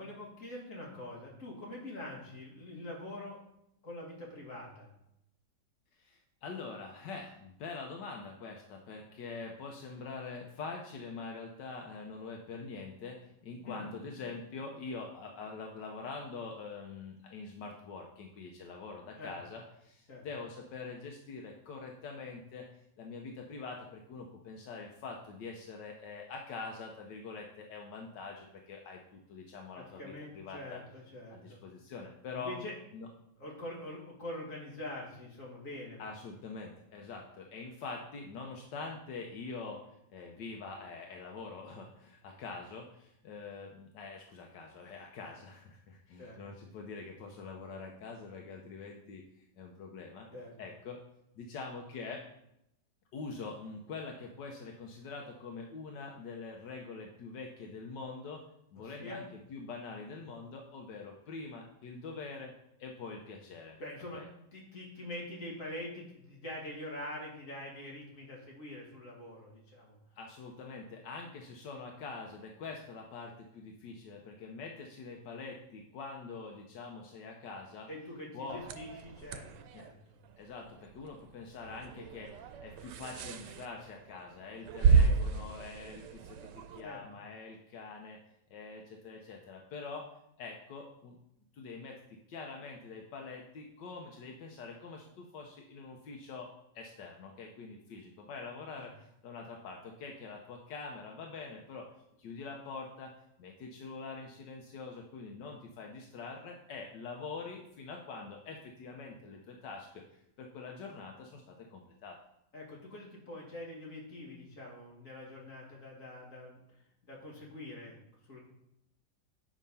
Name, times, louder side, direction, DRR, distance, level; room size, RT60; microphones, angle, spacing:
voice 1, 0.0-3.4 3.8-5.0 13.6-13.9 19.2-19.3 20.1-20.3 29.8-31.6 32.3-32.7 33.4-36.0 46.2-46.4 50.3-50.5 58.8-59.3 63.8-64.2 64.5-70.0 77.9-79.5 79.8-80.0 85.0-85.2 86.8-87.0 98.7-98.9 112.5-116.8 117.0-118.0 118.3-118.4, left 1 dB, 50° left, -3 dB, 2.4 m, -44 dB
voice 2, 5.9-22.6 23.0-30.8 31.3-32.5 32.9-33.1 36.0-49.2 49.6-50.3 50.6-51.0 51.4-52.2 53.1-58.4 58.7-62.5 62.8-63.8 64.1-64.2 70.2-77.9 78.3-78.6 79.7-79.8 80.4-88.2 88.5-90.1 90.4-91.2 91.5-92.0 92.3-101.9 102.2-103.1 103.4-112.2, left 4 dB, 80° left, 1 dB, 1.5 m, -45 dB
sound 1, 78.5-86.8, right 5 dB, 85° right, 1.3 m, -32 dB
7.7 x 5.1 x 5.5 m, 0.81 s
omnidirectional pair, 1.8 m